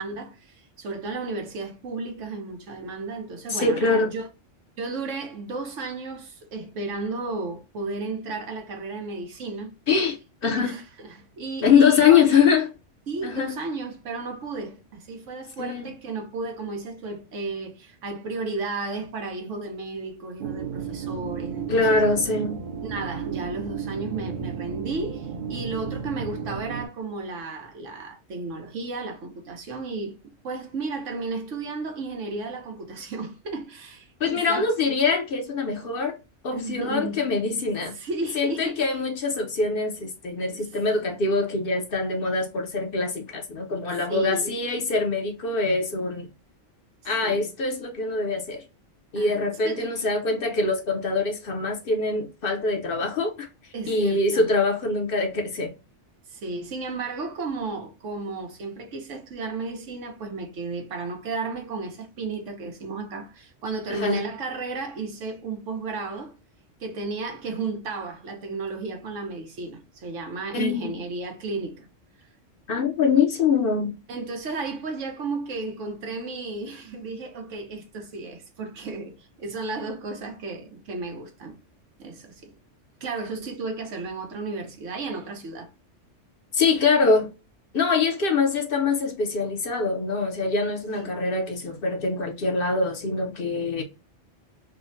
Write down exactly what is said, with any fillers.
demanda, sobre todo en las universidades públicas hay mucha demanda, entonces Sí, bueno, claro. yo, yo duré dos años esperando poder entrar a la carrera de medicina Ajá. y, En dos y yo, años. sí, dos Ajá. años, pero no pude, así fue de Sí. fuerte que no pude, como dices tú, eh, hay prioridades para hijos de médicos, hijos de profesores, entonces Claro, sí. nada, ya a los dos años me, me rendí y lo otro que me gustaba era como la, la tecnología, la computación y pues mira, terminé estudiando ingeniería de la computación. Pues mira, uno Quizá, diría que es una mejor opción que medicina. Siento que sí, hay muchas opciones este, en el sistema educativo que ya están de modas por ser clásicas, ¿no? Como la sí, abogacía y ser médico es un, ah, sí. esto es lo que uno debe hacer. Y de Ajá, repente uno se da cuenta que los contadores jamás tienen falta de trabajo es y su cierto. trabajo nunca decrece. Sí, sin embargo, como, como siempre quise estudiar medicina, pues me quedé, para no quedarme con esa espinita que decimos acá, cuando terminé Ajá. la carrera hice un posgrado que tenía, que juntaba la tecnología con la medicina, se llama ingeniería clínica. Ah, buenísimo. Entonces ahí pues ya como que encontré mi, dije, ok, esto sí es, porque son las dos cosas que, que me gustan, eso sí. Claro, eso sí tuve que hacerlo en otra universidad y en otra ciudad. Sí, claro. No, y es que además ya está más especializado, ¿no? O sea, ya no es una Sí, carrera que se oferte en cualquier lado, sino que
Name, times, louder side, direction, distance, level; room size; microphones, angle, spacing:
voice 1, 0.0-4.3 4.8-9.7 10.6-12.4 13.1-22.0 22.8-34.7 36.5-37.2 37.5-38.9 40.5-40.7 44.1-44.5 47.0-47.5 49.2-50.1 53.7-54.5 56.3-66.4 66.8-71.9 74.1-81.6 82.0-82.6 83.0-85.7 90.9-91.1, right 3 dB, 85° right, 1.3 m, -33 dB
voice 2, 3.5-4.1 9.9-10.2 10.4-10.7 11.6-12.7 13.2-13.5 15.6-15.9 21.7-22.6 34.2-36.2 36.4-37.9 38.3-46.3 47.0-48.6 49.1-53.5 53.9-55.7 63.9-64.2 70.5-70.9 72.7-73.9 86.5-87.3 87.7-93.8, left 4 dB, 55° left, 0.8 m, -23 dB
sound 1, 20.4-26.9, right 7 dB, 55° right, 0.6 m, -33 dB
3.7 x 2.1 x 2.5 m
omnidirectional pair, 1.2 m